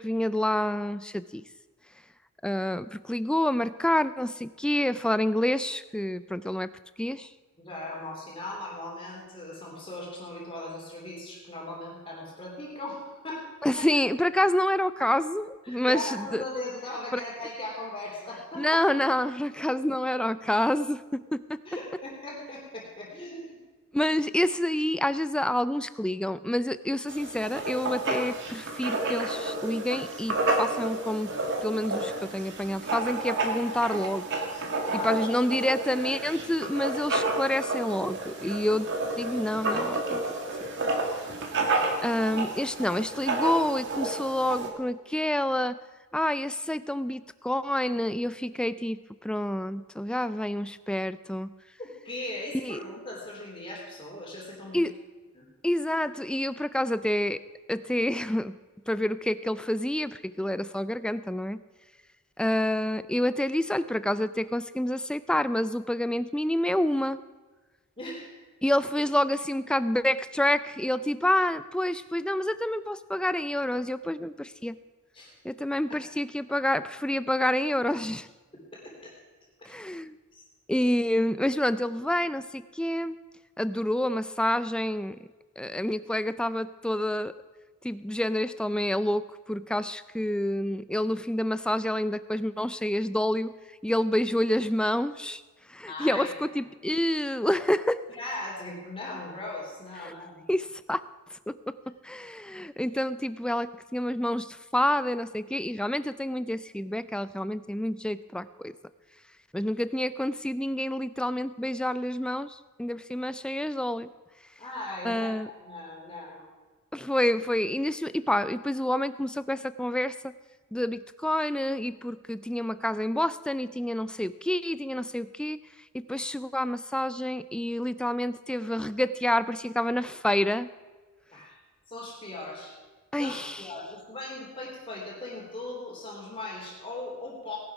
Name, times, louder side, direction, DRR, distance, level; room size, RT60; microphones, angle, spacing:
voice 1, 0.0-1.4 2.4-6.7 7.0-7.3 13.6-16.4 17.1-17.2 18.6-21.6 23.9-31.3 31.6-34.3 35.0-38.9 39.2-40.2 42.0-45.7 46.1-49.0 49.2-51.5 52.6-52.8 54.7-54.9 55.6-57.4 57.7-58.5 58.9-61.6 62.4-67.2 68.6-74.8 75.4-78.3 79.7-80.2 80.7-83.2 83.6-85.2 85.6-87.3 87.8-89.2 89.5-93.5 93.8-95.4 95.7-98.0 100.0-100.1 100.5-101.0 101.5-101.7 102.0-108.7 109.5-114.1 115.0-115.5 116.9-120.3 120.7-125.6 125.9-130.7 133.1-133.6, left 1 dB, 5° left, 14 dB, 0.4 m, -28 dB
voice 2, 7.6-13.5 13.7-13.9 15.6-18.8 21.6-23.6 34.8-35.9 51.8-54.8 55.3-55.4 68.0-68.3 75.1-75.3 75.9-76.0 78.7-78.8 80.3-80.4 95.9-96.3 98.1-100.4 114.6-116.4 131.3-131.6 131.9-132.7 133.2-137.6, left 2 dB, 25° left, -3 dB, 3.1 m, -38 dB
Writing, 27.1-44.7, right 2 dB, 55° right, 1.9 m, -31 dB
18.0 x 11.5 x 4.8 m, 1.3 s
head